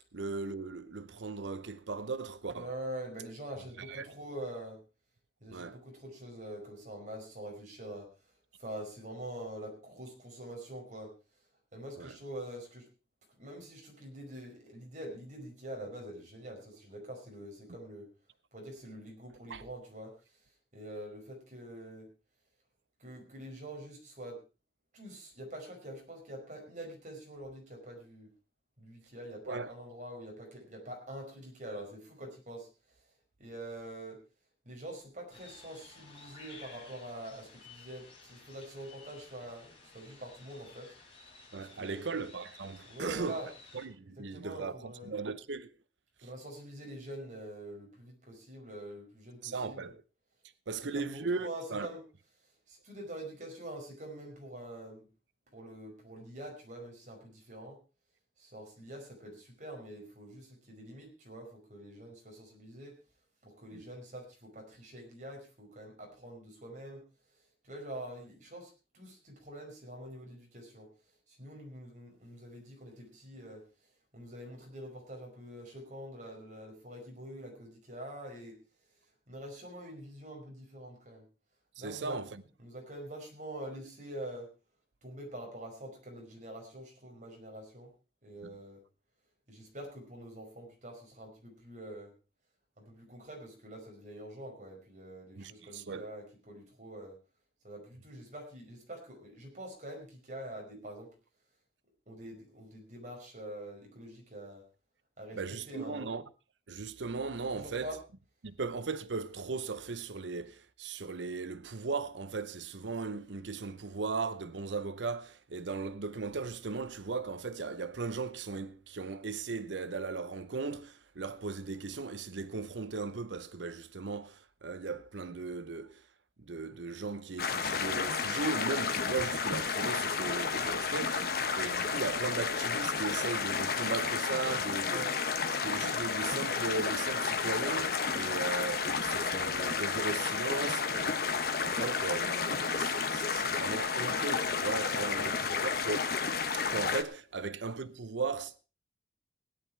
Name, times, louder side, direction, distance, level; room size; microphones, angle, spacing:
voice 1, 0.0-2.7 3.9-4.1 5.5-5.8 12.0-12.1 19.5-19.6 29.5-29.7 41.5-43.4 43.7-45.7 49.4-50.0 50.7-51.9 63.7-63.8 81.8-82.3 95.4-96.1 105.4-106.2 106.7-107.9 108.4-126.0 126.5-135.0 135.6-141.3 141.6-146.0 146.5-148.6, right 4 dB, 90° right, 0.7 m, -37 dB
voice 2, 2.5-4.8 5.4-8.3 8.6-11.1 11.7-12.9 13.4-18.1 18.5-20.4 20.7-22.1 23.0-24.4 24.9-28.3 28.8-33.0 33.4-34.2 34.6-40.9 41.5-42.1 42.8-43.5 44.2-45.1 46.2-49.9 50.7-52.0 52.7-55.1 55.5-57.8 58.4-62.9 63.4-67.0 67.6-70.9 71.3-73.6 74.1-78.6 79.3-81.2 81.8-82.2 82.6-84.5 85.0-87.9 88.2-88.8 89.5-92.1 92.8-97.2 97.6-101.1 102.1-104.6 105.2-106.1 107.5-108.0 134.9-135.2 144.9-145.7, right 1 dB, 45° right, 5.2 m, -45 dB
sound 1, 35.3-43.9, left 3 dB, 30° left, 4.1 m, -55 dB
sound 2, 127.4-147.0, left 5 dB, 55° left, 1.1 m, -31 dB
17.0 x 10.5 x 4.5 m
head